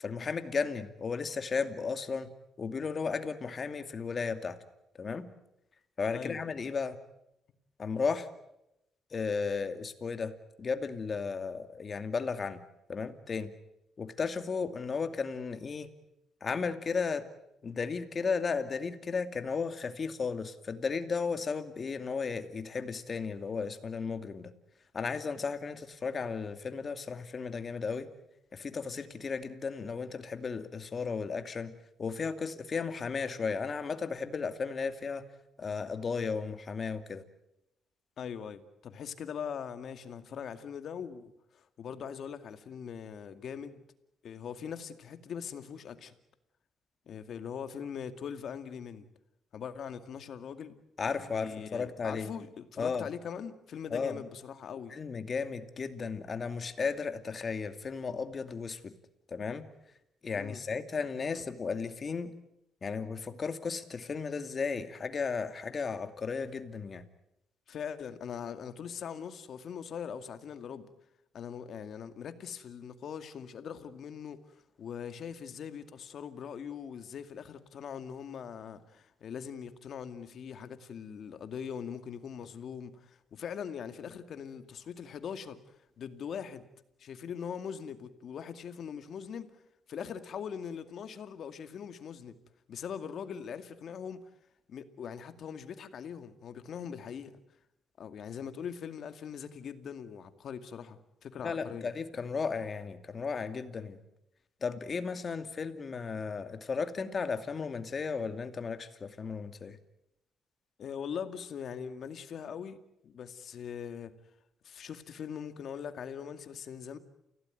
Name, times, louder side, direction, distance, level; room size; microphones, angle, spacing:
voice 1, 0.0-2.3 2.6-4.6 5.0-5.3 6.0-7.0 7.8-8.3 9.1-12.6 12.9-13.5 14.0-15.9 16.4-17.2 17.6-24.5 24.9-28.1 28.5-31.7 32.0-35.2 35.6-37.2 51.0-52.3 52.8-53.1 53.9-54.2 54.9-58.9 59.3-59.7 60.2-62.3 62.8-67.0 101.4-104.0 104.6-109.8, left 5 dB, 40° left, 2.5 m, -34 dB
voice 2, 38.2-43.8 44.2-46.1 47.1-49.1 49.5-50.7 51.1-54.9 60.3-60.6 61.3-61.4 67.7-70.9 71.3-74.4 74.8-85.6 86.0-86.6 87.0-89.5 89.9-92.4 92.7-94.2 94.7-97.3 98.0-101.9 110.8-112.8 113.0-114.1 114.6-117.0, left 7 dB, 60° left, 2.2 m, -41 dB
29.0 x 17.0 x 9.4 m
cardioid pair, 90°, 0 cm